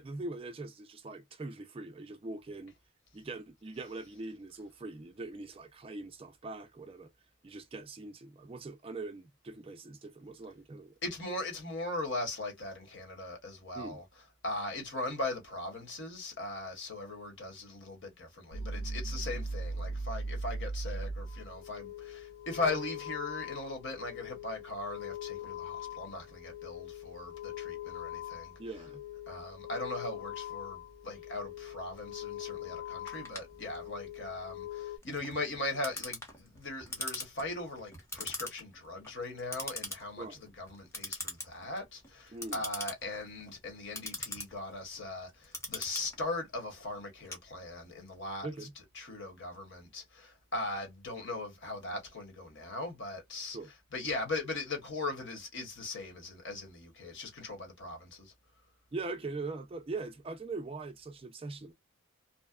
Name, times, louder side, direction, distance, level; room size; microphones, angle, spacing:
voice 1, 0.0-2.7 3.1-7.1 7.4-10.9 13.7-14.0 28.6-29.0 40.2-40.4 42.3-42.6 48.4-48.7 53.5-53.7 58.9-61.7, right 3 dB, 25° right, 0.3 m, -42 dB
voice 2, 11.0-14.0 14.4-28.5 29.3-48.5 48.9-53.6 53.9-58.3, left 2 dB, 55° left, 1.2 m, -39 dB
sound 1, 18.5-35.0, left 3 dB, 85° left, 0.5 m, -41 dB
Clock, 33.1-48.0, left 1 dB, 15° left, 0.8 m, -43 dB
2.7 x 2.1 x 2.2 m
head